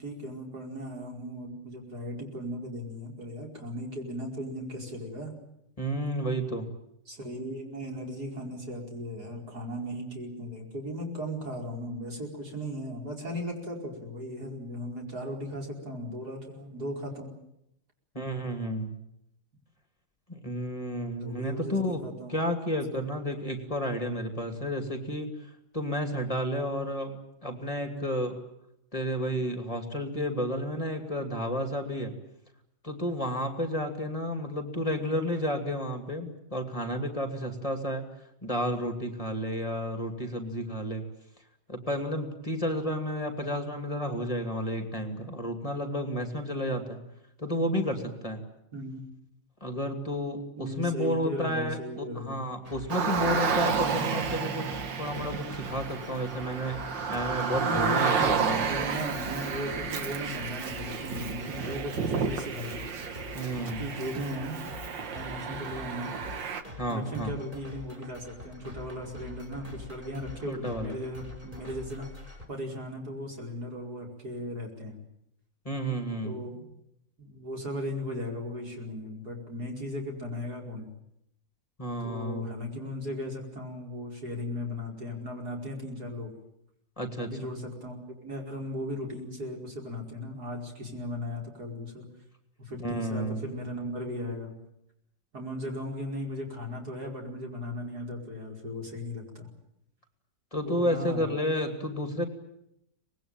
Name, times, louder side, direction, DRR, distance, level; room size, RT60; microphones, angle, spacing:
voice 1, 0.0-5.3 7.1-17.3 21.1-22.3 48.7-49.0 50.6-52.4 57.6-62.8 63.8-64.6 65.2-66.1 66.9-72.1 72.5-75.0 76.2-76.5 77.2-80.9 82.0-86.3 87.2-88.0 88.2-92.1 92.6-94.5 95.3-99.5 100.6-101.3, equal, 60° right, 0 dB, 5.5 m, -37 dB
voice 2, 5.8-6.7 18.1-18.9 20.3-22.0 22.3-25.3 25.7-28.4 28.9-32.1 32.8-38.0 38.4-41.0 41.7-47.0 47.4-48.4 49.6-56.8 57.1-58.6 63.3-63.9 66.8-67.3 70.5-71.0 75.6-76.4 81.8-82.6 87.0-87.5 92.8-93.4 100.5-102.2, equal, 20° left, 5 dB, 2.7 m, -31 dB
sound 1, 52.6-72.5, left 2 dB, 20° right, 3.3 m, -46 dB
Car, 52.9-66.6, right 6 dB, 85° right, 2.2 m, -31 dB
25.0 x 20.5 x 9.0 m, 0.78 s
omnidirectional pair, 1.9 m